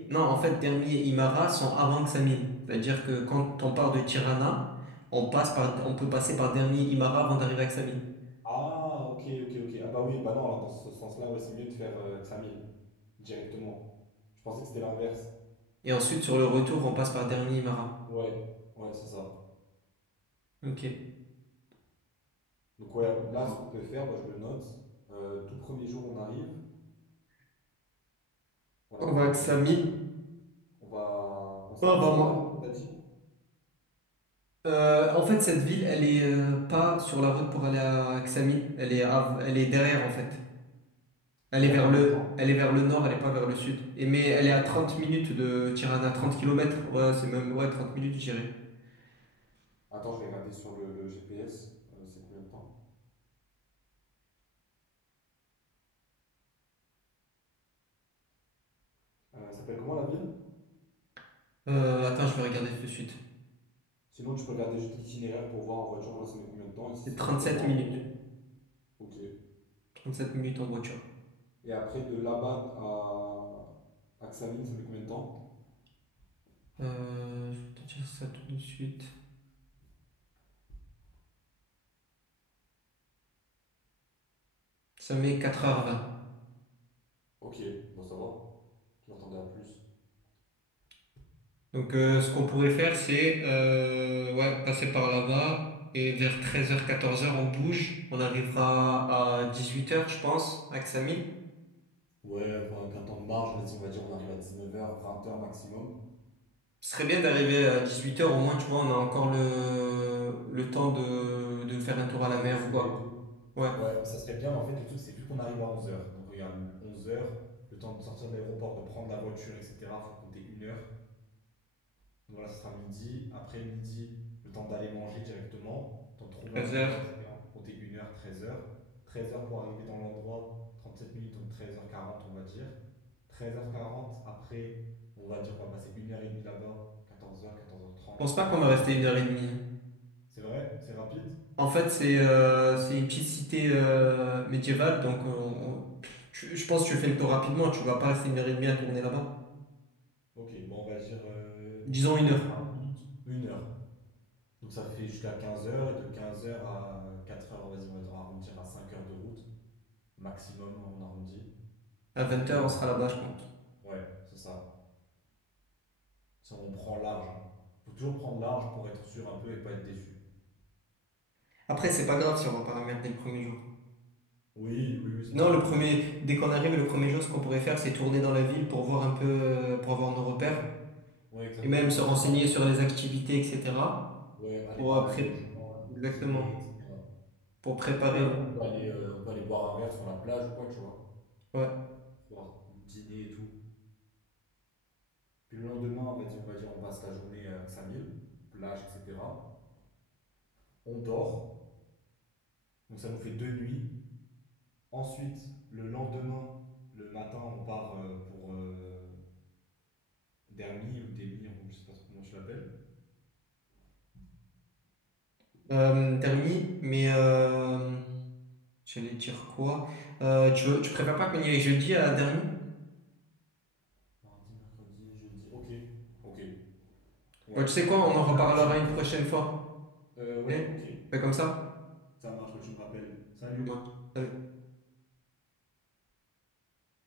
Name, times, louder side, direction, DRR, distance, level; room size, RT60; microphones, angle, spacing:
voice 1, 0.1-4.6 5.1-8.0 15.8-17.9 20.6-20.9 29.0-29.8 31.8-32.3 34.6-40.2 41.5-42.1 42.4-48.5 61.7-63.0 67.2-67.8 70.0-71.0 76.8-77.6 77.9-78.2 78.4-79.1 85.0-86.0 91.7-95.6 95.9-101.2 106.8-112.8 113.6-113.7 126.6-126.9 138.2-139.6 141.6-149.2 151.8-152.5 162.2-163.3 171.7-173.5 175.3-180.5 181.6-183.9 184.8-185.2 185.9-186.5 187.6-188.4 191.5-191.7 215.7-218.0 218.9-222.4 227.5-229.5 230.5-230.6 231.1-231.5 233.7-233.8 234.1-234.3, equal, 25° right, 0 dB, 0.5 m, -27 dB
voice 2, 8.4-12.6 13.2-13.8 14.4-15.3 18.1-18.4 18.8-19.4 22.8-24.8 25.1-26.6 28.9-29.7 30.8-32.4 32.6-33.0 41.6-42.2 44.5-44.6 49.9-51.7 51.9-52.6 59.3-60.3 64.1-68.1 69.0-69.3 71.6-73.7 74.2-75.3 87.4-88.4 89.1-89.8 102.2-106.0 112.3-113.1 113.7-117.4 117.7-120.8 122.3-124.1 124.4-125.9 126.2-128.7 129.1-130.5 130.8-132.7 133.3-134.7 135.2-136.8 137.2-138.2 138.5-138.7 140.3-141.4 150.4-151.9 152.2-153.6 154.6-159.3 160.2-161.4 162.3-162.7 163.8-164.6 166.4-167.4 167.9-170.1 174.6-175.6 180.4-180.6 181.3-182.3 184.4-187.0 188.1-191.0 192.3-193.5 195.5-198.1 198.5-199.4 200.9-201.4 202.9-203.9 204.9-206.6 206.9-209.2 210.5-212.7 224.2-225.9 226.2-226.5 227.5-227.7 228.0-228.8 230.2-231.0 232.2-233.7, left 1 dB, 20° left, -5 dB, 0.7 m, -39 dB
3.7 x 2.0 x 2.6 m, 1.0 s
cardioid pair, 55°, 46 cm